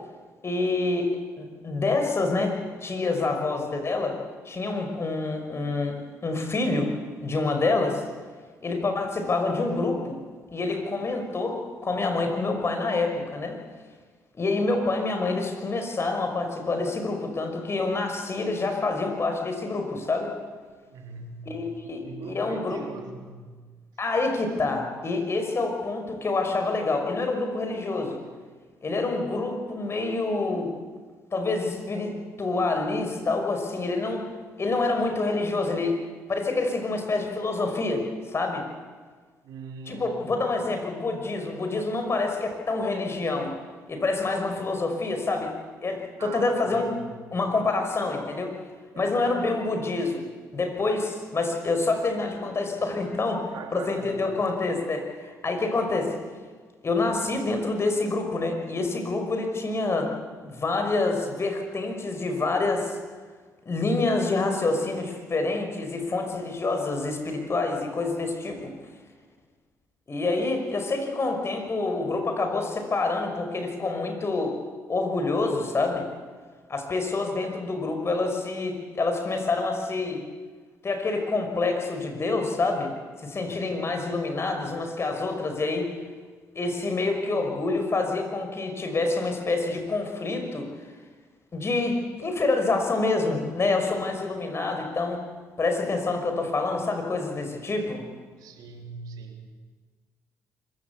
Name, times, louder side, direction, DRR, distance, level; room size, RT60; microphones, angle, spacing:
voice 1, 0.4-1.1 1.4-2.6 2.8-4.2 4.5-6.9 7.2-8.0 8.6-10.2 10.5-13.6 14.3-20.3 21.5-22.8 24.0-28.2 28.8-30.7 31.3-34.3 34.6-36.0 36.3-38.7 39.9-43.5 43.9-45.5 45.8-46.9 47.3-48.5 49.0-50.3 50.5-53.4 53.7-56.2 56.8-60.1 60.4-63.0 63.7-68.7 70.1-74.6 74.9-76.1 76.7-80.2 80.8-82.9 83.2-85.9 86.6-90.7 91.5-95.2 95.6-98.0, left 3 dB, 40° left, 5 dB, 5.7 m, -27 dB
voice 2, 20.8-23.6 39.4-40.2 46.2-47.2 48.9-49.5 53.5-54.3 83.5-83.8 98.4-99.5, right 4 dB, 75° right, 3 dB, 3.2 m, -42 dB
25.0 x 15.5 x 8.4 m, 1.5 s
supercardioid pair, 60°, 7 cm